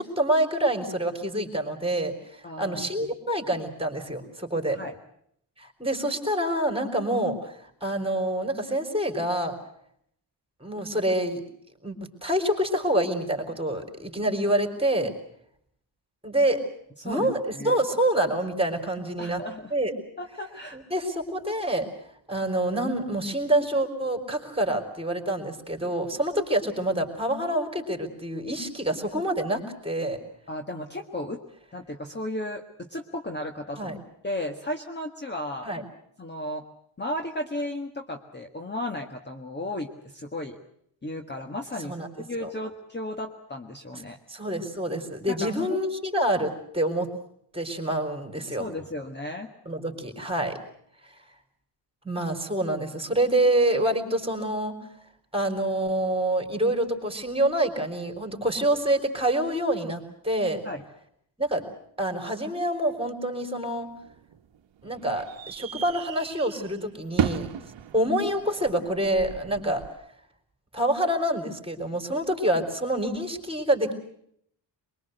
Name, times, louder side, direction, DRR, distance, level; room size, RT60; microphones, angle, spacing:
voice 1, 0.0-4.8 5.6-7.5 7.8-9.5 10.6-11.4 11.8-12.0 12.2-15.1 16.2-16.6 17.0-19.4 19.7-19.9 20.7-21.9 22.3-30.2 33.8-33.9 35.6-35.8 41.8-42.1 42.4-42.5 44.3-47.1 47.5-48.6 49.7-50.6 52.0-54.7 55.3-60.6 61.4-61.6 62.0-63.9 64.8-67.5 67.9-69.8 70.7-73.9, right 1 dB, 10° right, 6 dB, 4.2 m, -26 dB
voice 2, 2.4-3.1 4.7-4.9 17.0-17.8 19.2-19.7 20.2-20.8 30.5-31.4 31.7-33.9 34.2-35.7 36.2-36.6 37.0-40.6 41.0-44.2 45.3-45.7 48.6-49.5 60.6-60.8, left 1 dB, 20° left, 4 dB, 1.7 m, -34 dB
Firework single shot, 63.9-69.9, right 8 dB, 75° right, 1.2 m, -35 dB
23.0 x 23.0 x 8.0 m, 0.69 s
cardioid pair, 110°, 46 cm